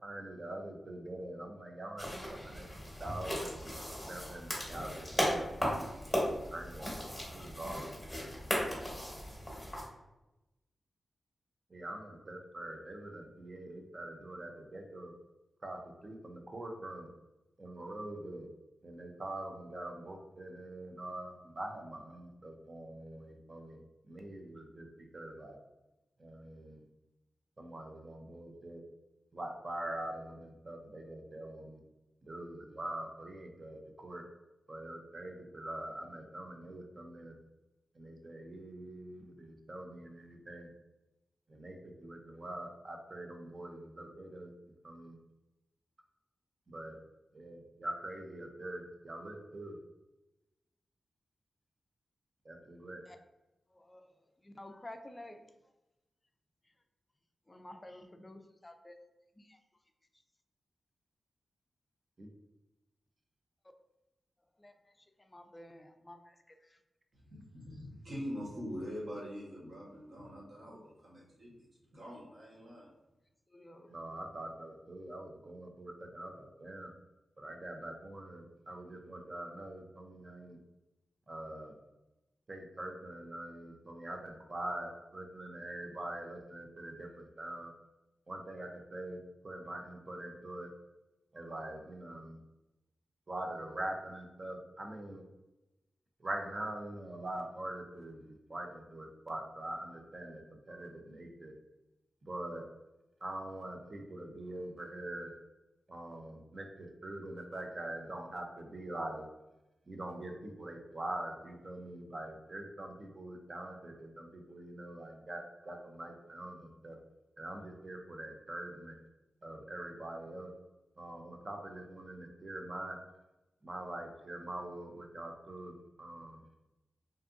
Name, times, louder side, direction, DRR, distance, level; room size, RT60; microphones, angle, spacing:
voice 1, 0.0-2.7 3.0-3.7 4.0-5.5 6.5-7.0 7.3-7.9 11.7-15.1 15.6-17.1 17.6-18.5 18.8-25.6 26.2-26.8 27.6-28.8 29.3-31.8 32.2-34.2 34.7-37.4 37.9-40.7 41.5-44.5 44.8-45.2 46.7-47.0 47.3-49.8 52.4-53.1 73.9-76.9 77.4-80.6 81.3-81.8 82.5-87.7 88.3-90.7 91.3-92.4 93.3-95.3 96.2-101.5 102.2-102.6 103.2-105.3 105.9-109.3 109.9-117.0 117.4-119.0 119.4-120.5 121.0-123.0 123.6-126.4, right 1 dB, 40° right, 3 dB, 0.4 m, -44 dB
sound 1, 2.0-9.9, equal, 10° left, 1.0 m, -37 dB
voice 2, 53.7-54.1 54.4-55.4 57.5-59.0 59.4-59.6 64.6-64.7 65.2-66.8 73.5-74.0, left 1 dB, 25° left, 6 dB, 0.3 m, -51 dB
voice 3, 67.1-72.9, equal, 60° right, -5 dB, 1.0 m, -44 dB
2.5 x 2.5 x 2.3 m, 0.98 s
cardioid pair, 70°, 0 cm